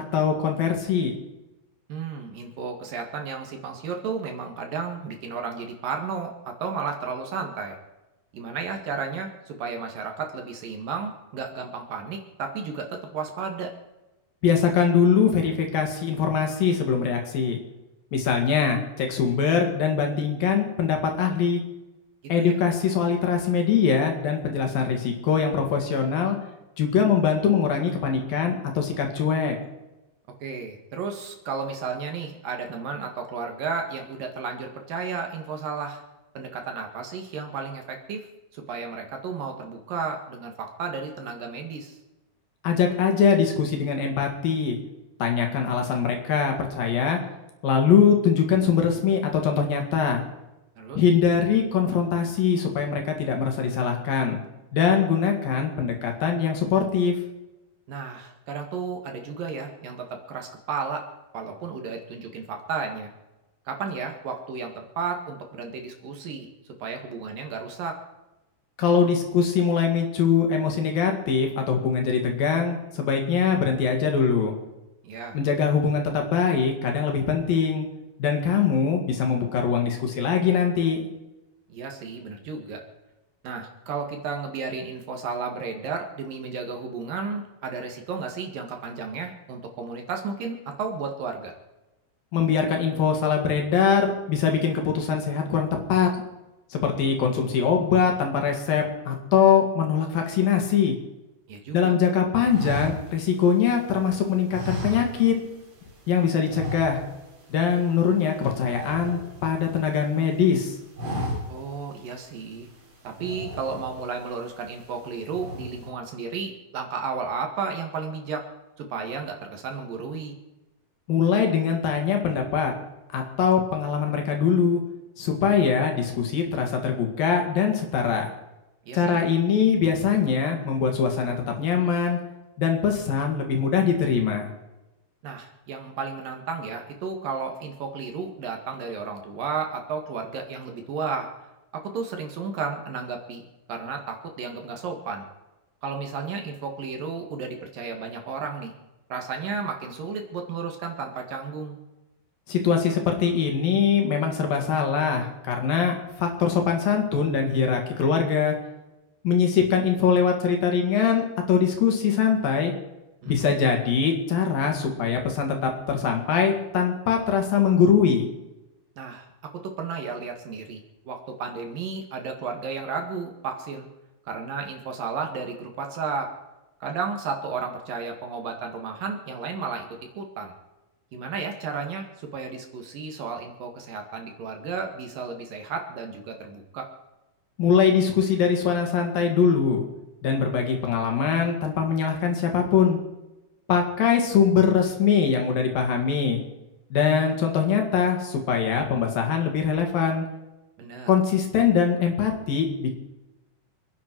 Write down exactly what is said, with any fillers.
atau konversi. Hmm, info kesehatan yang simpang siur tuh memang kadang bikin orang jadi parno atau malah terlalu santai. Gimana ya caranya supaya masyarakat lebih seimbang, nggak gampang panik, tapi juga tetap waspada? Biasakan dulu verifikasi informasi sebelum reaksi. Misalnya, cek sumber dan bandingkan pendapat ahli. Gitu ya. Edukasi soal literasi media dan penjelasan risiko yang profesional juga membantu mengurangi kepanikan atau sikap cuek. Oke, terus kalau misalnya nih ada teman atau keluarga yang udah terlanjur percaya info salah, pendekatan apa sih yang paling efektif supaya mereka tuh mau terbuka dengan fakta dari tenaga medis? Ajak aja diskusi dengan empati, tanyakan alasan mereka percaya, lalu tunjukkan sumber resmi atau contoh nyata. Terus? Hindari konfrontasi supaya mereka tidak merasa disalahkan, dan gunakan pendekatan yang suportif. Nah, kadang tuh ada juga ya yang tetap keras kepala walaupun udah ditunjukin faktanya. Kapan ya waktu yang tepat untuk berhenti diskusi supaya hubungannya nggak rusak? Kalau diskusi mulai micu emosi negatif atau hubungan jadi tegang, sebaiknya berhenti aja dulu. Ya. Menjaga hubungan tetap baik kadang lebih penting, dan kamu bisa membuka ruang diskusi lagi nanti. Iya sih, bener juga. Nah, kalau kita ngebiarin info salah beredar demi menjaga hubungan, ada resiko nggak sih jangka panjangnya untuk komunitas mungkin atau buat keluarga? Membiarkan info salah beredar bisa bikin keputusan sehat kurang tepat, seperti konsumsi obat tanpa resep atau menolak vaksinasi. Ya juga. Dalam jangka panjang, risikonya termasuk meningkatkan penyakit yang bisa dicegah dan menurunnya kepercayaan pada tenaga medis. Oh iya sih. Tapi kalau mau mulai meluruskan info keliru di lingkungan sendiri, langkah awal apa yang paling bijak supaya nggak terkesan menggurui? Mulai dengan tanya pendapat atau pengalaman mereka dulu, supaya diskusi terasa terbuka dan setara. Iya sih. Cara ini biasanya membuat suasana tetap nyaman dan pesan lebih mudah diterima. Nah, yang paling menantang ya, itu kalau info keliru datang dari orang tua atau keluarga yang lebih tua. Aku tuh sering sungkan menanggapi karena takut dianggap nggak sopan. Kalau misalnya info keliru udah dipercaya banyak orang nih, rasanya makin sulit buat meluruskan tanpa canggung. Situasi seperti ini memang serba salah karena faktor sopan santun dan hierarki keluarga. Menyisipkan info lewat cerita ringan atau diskusi santai bisa Mhm. jadi cara supaya pesan tetap tersampai tanpa terasa menggurui. Nah, aku tuh pernah ya lihat sendiri. Waktu pandemi ada keluarga yang ragu vaksin karena info salah dari grup WhatsApp. Kadang satu orang percaya pengobatan rumahan, yang lain malah ikut-ikutan. Gimana ya caranya supaya diskusi soal info kesehatan di keluarga bisa lebih sehat dan juga terbuka? Mulai diskusi dari suara santai dulu dan berbagi pengalaman tanpa menyalahkan siapapun. Pakai sumber resmi yang mudah dipahami dan contoh nyata supaya pembahasan lebih relevan. Bener. Konsisten dan empati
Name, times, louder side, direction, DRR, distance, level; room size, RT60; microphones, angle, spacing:
voice 1, 0.1-1.1 14.4-17.6 18.1-21.6 22.3-26.4 26.8-29.6 42.6-44.8 45.2-47.2 47.6-50.2 50.9-54.4 54.7-57.1 68.8-74.5 75.3-77.9 78.2-81.1 92.3-96.1 96.7-101.0 101.7-105.4 106.1-107.0 107.5-110.8 121.1-122.7 123.1-124.8 125.2-128.3 128.9-132.2 132.6-134.5 152.5-158.6 159.2-162.7 163.3-168.3 187.6-189.8 190.2-193.0 193.7-196.4 196.9-200.3 201.1-202.9, left 7 dB, 70° left, 3 dB, 3.7 m, -22 dB
voice 2, 1.9-7.8 8.3-13.7 22.4-22.6 30.4-36.0 36.4-38.3 38.5-42.0 50.8-51.0 57.9-61.1 61.3-63.1 63.7-66.5 66.8-68.0 75.0-75.4 81.7-82.8 83.4-91.5 101.5-101.9 111.5-112.7 113.0-118.5 118.8-120.4 128.9-129.2 135.2-141.3 141.7-145.3 145.8-148.7 149.1-151.8 163.2-163.6 169.0-170.8 171.1-173.9 174.3-176.3 176.8-180.5 181.1-186.9 200.8-201.1, right 5 dB, 65° right, 4 dB, 3.5 m, -33 dB
sound 1, 102.5-104.0 104.5-105.6 105.8-106.0 106.4-107.3 107.6-107.8 108.1-109.9 110.3-110.5 110.8-111.8 112.2-112.3 113.1-114.2 114.7-115.0 115.3-115.9, left 1 dB, 35° right, 3.1 m, -34 dB
26.5 x 10.0 x 4.6 m, 1.0 s
omnidirectional pair, 4.3 m